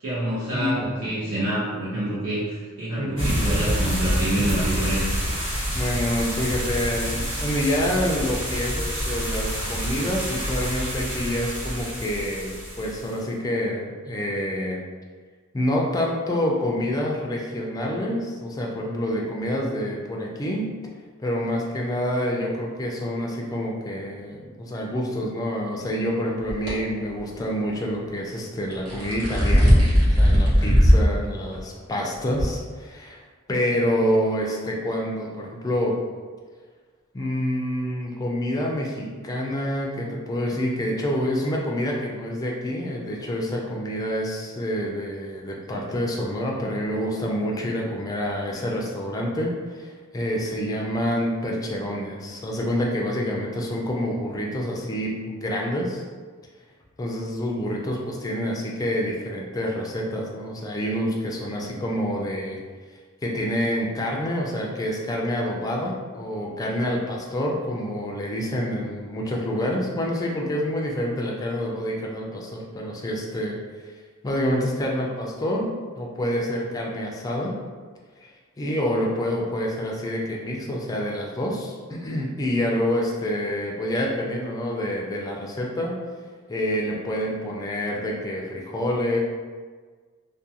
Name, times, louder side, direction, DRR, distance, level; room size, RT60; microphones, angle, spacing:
voice 1, 0.0-5.2, right 1 dB, 85° right, -11 dB, 0.8 m, -27 dB
voice 2, 3.0-3.4 5.7-14.8 15.5-20.7 21.2-29.8 30.2-36.0 37.1-56.0 57.0-62.6 63.2-73.6 74.2-77.5 78.2-78.3 78.6-86.0 86.5-89.2, equal, 15° left, -2 dB, 0.3 m, -27 dB
sound 1, 3.2-13.1, equal, 25° right, 1.1 m, -27 dB
sound 2, 26.5-26.7 28.7-31.1 31.5-31.6 32.4-32.5, equal, 50° right, 0.8 m, -17 dB
2.4 x 2.2 x 2.7 m, 1.5 s
head